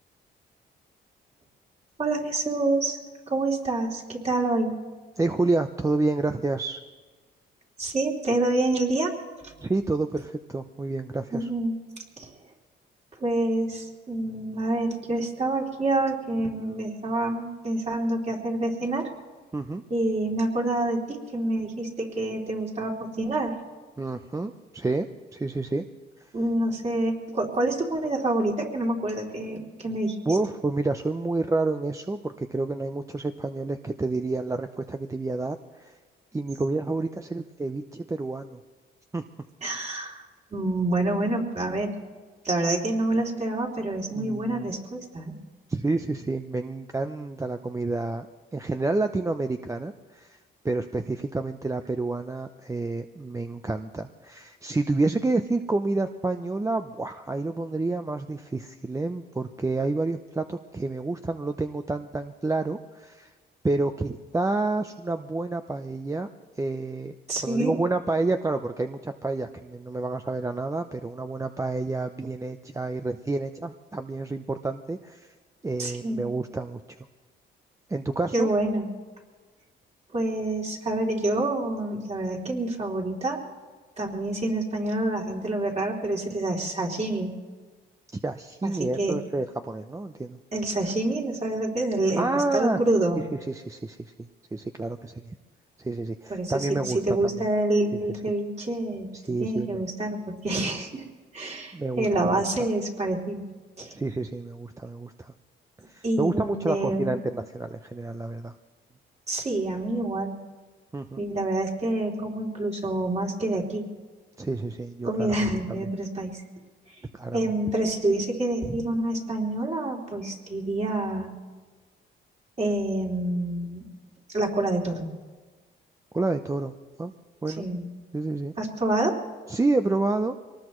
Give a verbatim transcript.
Hola Jesús, ¿cómo estás? ¿Qué tal hoy? Hey Julia, todo bien, gracias. ¿Sí? ¿Te ha ido bien el día? Sí, todo perfecto, muy bien, gracias. Ujú. Pues, mm, a ver, yo estaba aquí ahora que me estaba pensando qué hacer de cenar Ujú, y me he acordado de ti que me dijiste que te gustaba cocinar. ujú, sí, sí, sí, sí. No sé, ¿cu- ¿cuál es tu comida favorita? Que no me acuerdo que, que me dijiste. Uf, pues mira, soy muy raro en eso porque creo que no hay muchos españoles que te dirían la respuesta que te voy a dar. Y mi comida favorita es el ceviche peruano. Mm, Bueno, bueno, a ver, la verdad que no me lo esperaba, pero es muy buena Mm, respuesta, ¿eh? Sí, sí, sí, me encanta la comida en general latinoamericana, pero específicamente la peruana eh, me encanta. Si tuviese que decir comida española, buah, ahí lo pondría más difícil, ¿eh? Porque hay varios platos que me gustan, no lo tengo tan tan claro, pero quizás una buena paella. Eh, cuando digo Sí. buena paella, claro, porque hay muchas paellas que me- no me van a saber a nada, pero una buena paella bien hecha y recién hecha también es importante, eh, me Sí, gusta mucho. ¿En tu qué caso? bueno. Pues, a ver, yo, la verdad es que mi favorita, también siendo española, la gente lo ve raro, pero es el sa- sashimi. Sashimi, Así eso es que eh, japonés, ¿no? Entiendo. el sashimi, ¿no sabes lo que es? El, el pescado Ah, sí, crudo. sí, sí, sí, sí, sí, sí, sí, sí, claro que sé qué. Sí, sí, sí. Por eso, También me si, si te gusta también. gusta Sí, el, sí, el sí. ceviche, te Sí, tiene sí, que me, gustar, porque me gusta, la me gusta. base es parecida. Sí, sí, sí, me gusta, me gusta. Me gusta Y mucho la cocina em, internacional en general, la verdad. sí, a mí igual. Ujú. Y la verdad es que como incluso más que de aquí, Sí, sí, sí, yo comida claramente de también. otros países. Em, Claramente. pero si tuviese que decir una española, pues diría em, la cola de toro. Cola de toro, ¿no? Bueno, Sí. sí, sí, sí. ¿Has probado? Sí, he probado.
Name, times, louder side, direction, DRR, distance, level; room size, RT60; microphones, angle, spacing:
voice 1, 2.0-3.0 3.3-4.7 7.8-9.1 9.4-9.5 11.3-11.7 12.2-12.3 13.2-19.1 19.9-23.6 26.3-30.1 39.6-40.2 40.5-41.9 42.4-45.3 67.3-67.8 75.8-76.2 78.3-78.8 80.1-83.4 84.0-87.3 88.6-89.1 90.5-93.2 96.3-96.7 97.0-99.1 99.4-101.0 101.3-103.5 103.8-103.9 106.0-107.2 109.3-110.3 111.2-113.9 115.0-116.4 117.3-121.3 122.6-123.8 124.3-125.1 127.6-127.9 128.6-129.2, right 2 dB, 35° right, -1 dB, 3.1 m, -27 dB
voice 2, 5.2-6.8 9.6-11.5 19.5-19.8 24.0-25.8 26.3-26.4 30.3-36.0 36.3-38.6 39.1-39.2 44.1-44.7 45.7-48.3 48.5-50.4 50.6-63.3 63.6-66.3 66.6-67.1 67.4-75.3 75.6-76.8 77.9-78.5 88.1-90.4 92.2-92.9 93.5-95.3 95.8-97.4 99.1-99.8 101.7-102.4 103.9-105.3 105.8-108.5 110.9-111.2 114.4-115.4 115.7-115.9 117.1-117.5 126.1-126.7 127.0-127.1 127.4-127.6 128.1-128.5 129.5-130.3, right 2 dB, 15° right, 7 dB, 0.6 m, -29 dB
23.5 x 19.5 x 3.1 m, 1.4 s
cardioid pair, 90°, 20 cm